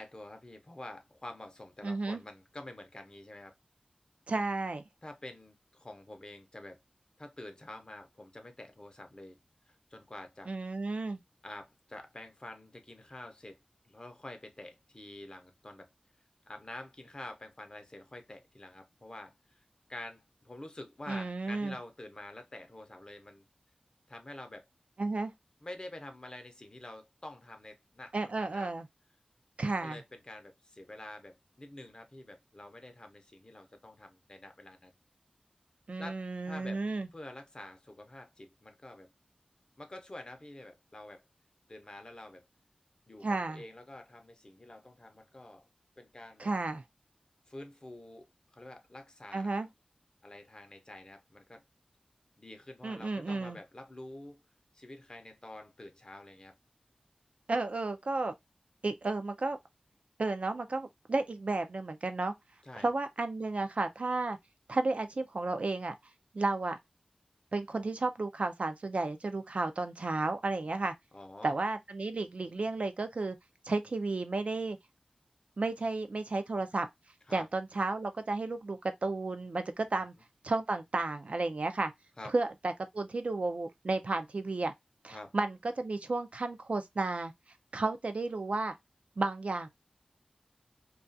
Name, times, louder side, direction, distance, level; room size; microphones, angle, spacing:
voice 1, 0.0-3.5 5.0-6.8 7.2-9.4 9.7-10.5 11.4-13.6 13.8-15.9 16.5-19.3 19.9-23.4 24.1-24.7 25.6-28.7 29.6-34.9 36.0-36.8 37.1-39.1 39.8-41.2 41.7-42.4 43.1-45.6 46.0-46.5 47.5-49.5 50.2-51.6 52.4-54.4 54.7-56.6 62.6-62.9 71.1-71.5 77.3-77.4 79.9-80.0 82.2-82.3 85.1-85.3, left 1 dB, 30° left, 0.6 m, -48 dB
voice 2, 1.8-2.2 4.3-4.8 10.5-11.2 21.1-21.8 25.0-25.3 28.1-28.9 29.6-30.0 35.9-37.1 43.2-43.6 46.4-46.8 49.3-49.7 52.8-53.6 57.5-58.3 58.8-59.6 60.2-62.3 62.8-64.4 64.7-65.9 66.3-66.8 67.5-70.9 71.4-73.4 73.7-74.8 75.6-76.9 77.3-80.1 80.4-81.9 82.3-84.7 85.0-87.3 87.7-88.7 89.2-89.7, right 3 dB, 55° right, 0.4 m, -33 dB
2.3 x 2.3 x 2.5 m
wide cardioid pair, 75°, 3 cm